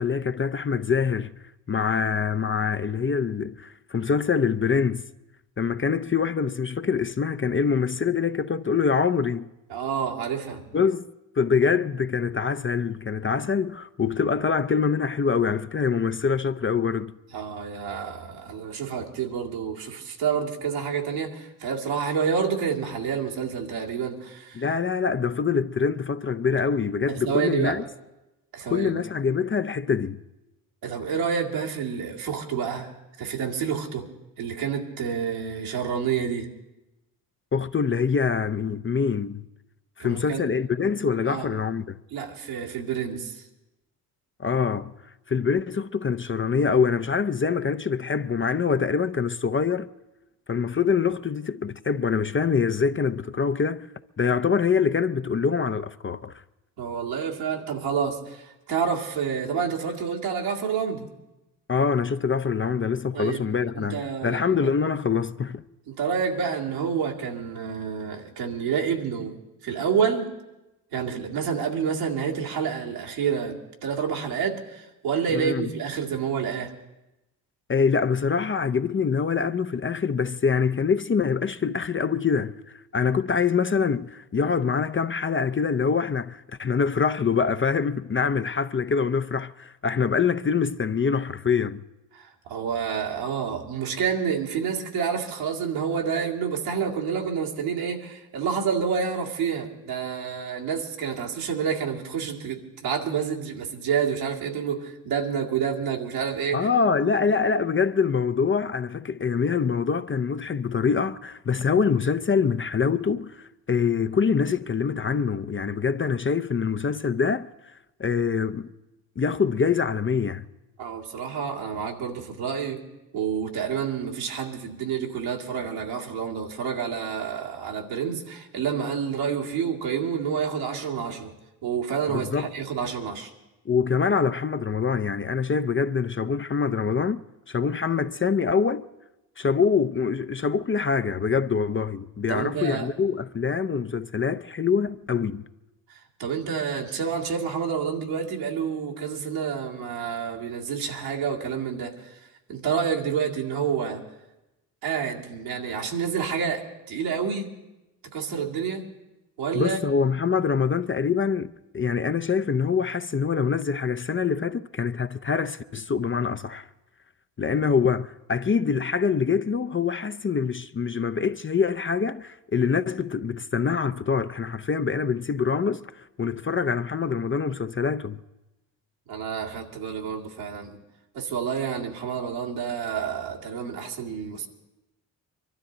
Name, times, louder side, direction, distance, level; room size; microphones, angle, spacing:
voice 1, 0.0-1.3 1.7-5.1 5.6-9.5 10.7-11.1 11.4-17.2 24.6-27.8 28.7-30.2 37.5-39.4 40.0-42.0 44.4-44.9 45.3-49.9 50.5-53.9 54.2-56.4 61.7-65.6 75.3-75.7 77.7-82.6 82.9-91.8 106.5-117.5 118.0-118.7 119.2-120.5 132.1-132.5 133.7-138.8 139.4-145.4 159.5-166.7 167.4-178.2, left 6 dB, 25° left, 0.6 m, -25 dB
voice 2, 9.7-10.6 17.3-24.6 27.1-27.8 28.5-29.0 30.8-34.1 34.4-36.5 40.0-40.4 41.3-41.5 42.1-43.5 56.8-61.1 63.1-63.4 63.7-64.4 65.9-69.4 69.6-70.3 70.9-76.7 92.1-106.7 107.1-107.4 120.8-122.8 123.1-131.3 131.6-133.3 142.3-142.9 145.9-154.0 154.8-157.5 158.1-158.9 159.4-159.8 179.1-180.8 181.1-184.5, right 7 dB, 75° right, 2.3 m, -28 dB
24.5 x 12.5 x 3.9 m
hypercardioid pair, 45°, 50 cm